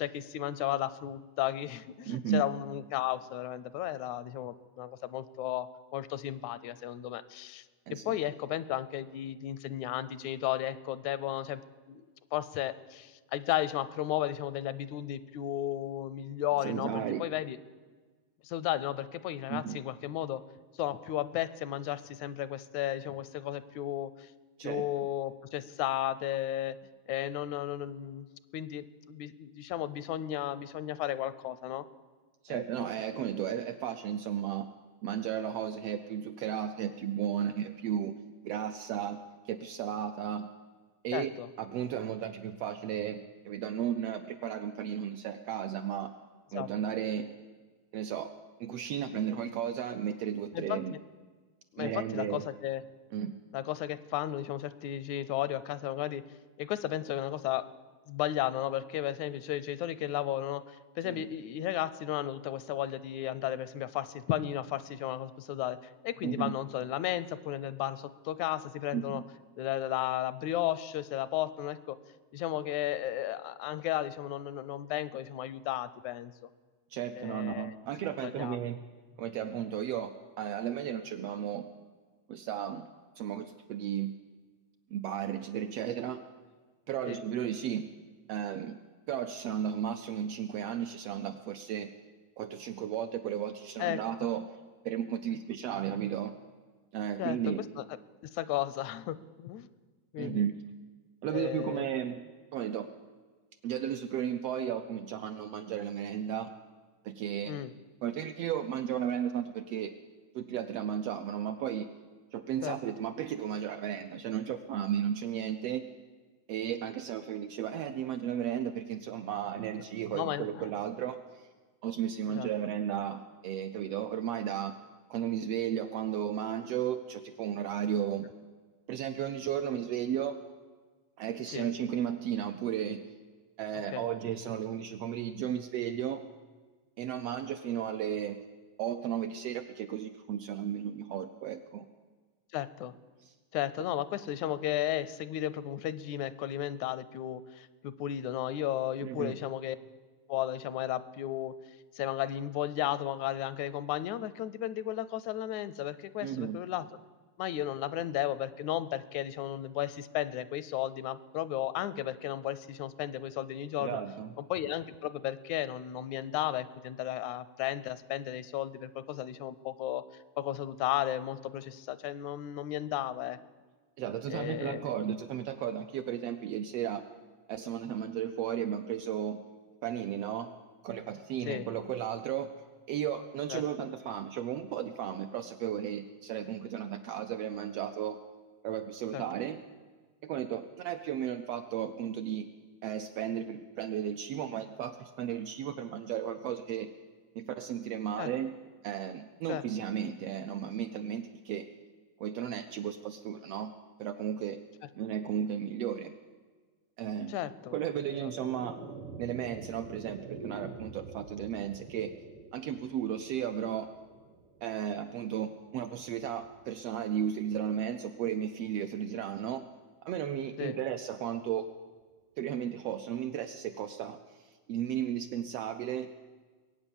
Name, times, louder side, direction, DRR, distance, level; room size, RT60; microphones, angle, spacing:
voice 1, 0.0-7.7 7.9-11.6 11.9-12.1 12.3-17.6 18.4-20.4 20.8-24.3 24.6-26.8 27.1-28.3 28.5-31.9 32.5-32.6 41.1-41.5 46.5-46.7 50.5-51.0 51.7-52.8 53.5-56.3 56.6-57.7 58.1-69.2 69.6-72.0 72.3-76.5 77.2-77.7 78.2-78.6 87.1-87.2 93.8-94.0 97.2-97.8 98.3-99.7 100.1-100.5 101.3-101.9 107.5-107.7 112.6-112.8 120.1-120.7 122.3-122.5 131.5-131.7 133.9-134.0 142.5-142.9 143.5-149.8 150.3-151.6 152.0-156.9 157.4-164.0 164.5-170.0 170.4-173.4 174.3-174.9 181.5-181.7 183.5-183.6 189.1-189.2 198.2-198.3 199.5-199.6 207.3-207.8 208.2-208.3 220.6-220.8, left 13 dB, 80° left, 16 dB, 1.9 m, -34 dB
voice 2, 2.1-2.4 7.9-8.2 16.6-17.3 19.5-19.8 24.6-24.8 32.4-34.7 35.0-38.2 38.4-39.2 39.5-40.5 41.0-46.1 46.5-47.3 47.9-48.3 48.6-50.9 51.8-52.4 53.1-53.4 61.0-61.3 66.2-66.5 68.9-69.2 76.9-78.8 79.2-81.7 82.3-82.9 83.2-84.1 84.9-86.2 86.9-87.9 88.3-88.8 89.1-91.9 92.4-94.5 94.8-96.3 96.9-97.6 100.2-100.6 101.2-102.2 102.5-102.9 103.6-106.5 107.0-107.6 108.0-109.9 110.3-111.9 112.3-115.8 116.5-121.4 121.8-124.8 125.1-128.3 128.9-130.4 131.2-133.0 133.6-136.2 137.0-138.4 138.8-141.9 143.2-143.3 149.0-149.4 156.2-156.6 163.8-164.3 174.0-177.0 177.5-179.4 179.8-180.5 180.8-182.5 182.9-188.2 188.6-189.6 190.2-192.5 192.8-196.9 197.4-198.5 198.8-201.7 202.2-203.7 204.0-204.6 205.0-206.1 207.0-207.3 207.7-208.8 209.2-212.1 212.5-213.9 214.6-219.6 220.0-221.7 222.4-226.1, right 10 dB, 80° right, 8 dB, 1.4 m, -34 dB
sound 1, 207.4-217.9, right 4 dB, 65° right, 1.5 m, -48 dB
21.0 x 8.8 x 7.1 m, 1.4 s
omnidirectional pair, 3.3 m